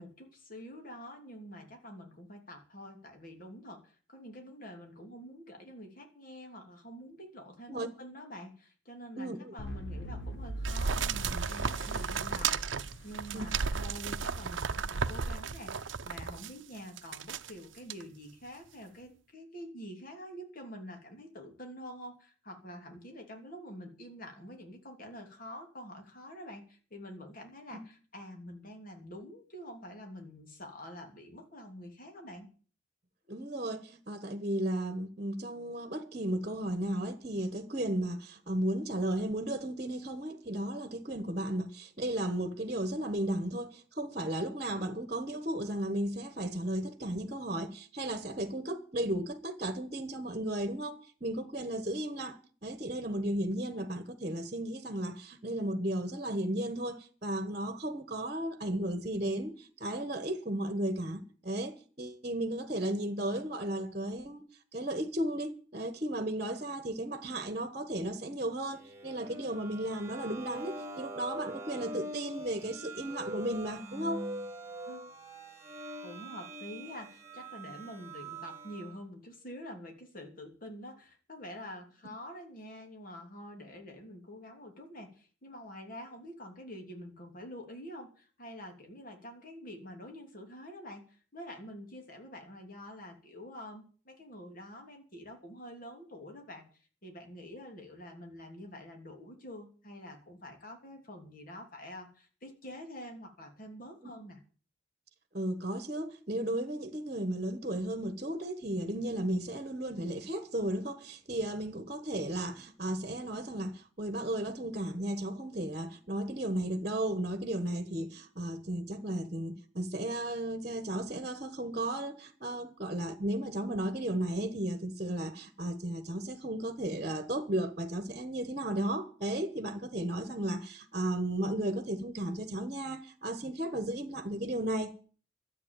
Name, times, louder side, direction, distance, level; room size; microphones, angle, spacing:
voice 1, 0.0-32.5 74.9-75.1 76.0-104.4, equal, 45° left, 3.1 m, -47 dB
voice 2, 9.2-9.5 13.3-13.5 33.3-64.5 64.7-74.2 105.3-134.9, right 1 dB, 35° right, 1.3 m, -34 dB
sound 1, 9.6-13.7, right 1 dB, 65° left, 4.4 m, -41 dB
sound 2, 10.7-16.5 17.0-17.5 17.9-18.0, right 5 dB, 75° right, 0.7 m, -34 dB
sound 3, 68.7-79.0, right 1 dB, 15° right, 2.2 m, -43 dB
13.0 x 8.3 x 9.0 m
head